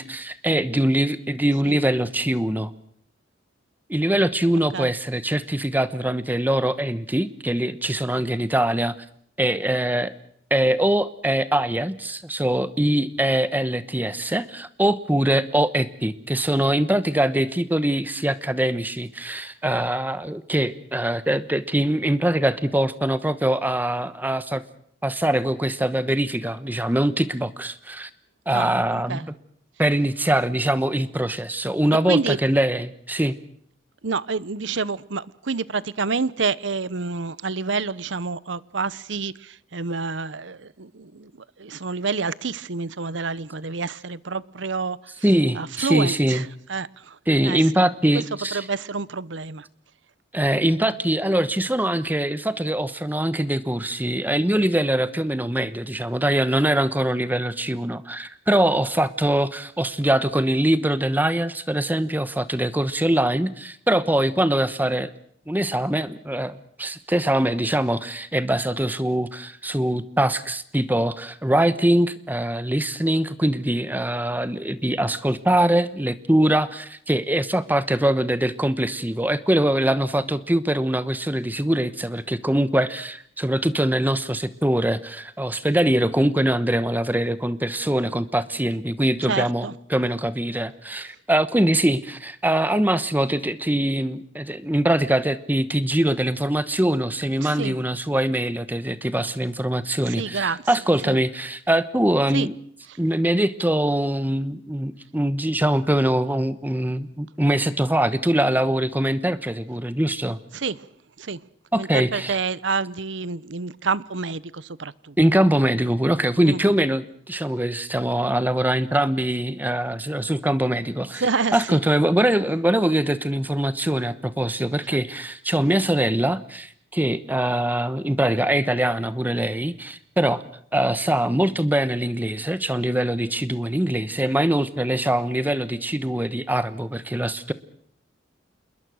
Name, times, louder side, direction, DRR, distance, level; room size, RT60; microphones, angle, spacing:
voice 1, 0.0-2.7 3.9-8.9 9.4-10.1 10.5-24.6 25.0-28.1 28.5-29.3 29.8-33.3 45.2-46.5 47.3-48.7 50.3-65.1 65.5-102.5 103.0-110.4 111.7-112.4 115.2-130.4 130.7-137.5, right 1 dB, 10° right, 14 dB, 1.0 m, -23 dB
voice 2, 34.0-39.3 39.7-41.3 41.6-45.0 45.6-46.4 46.7-46.9 47.4-47.6 48.5-49.6 89.3-89.7 97.4-97.8 100.2-100.6 101.1-101.2 102.3-102.5 110.5-110.8 111.2-111.4 111.7-114.9 116.4-116.6 121.2-121.8, right 4 dB, 75° right, 20 dB, 0.9 m, -27 dB
28.0 x 21.5 x 6.4 m, 0.64 s
head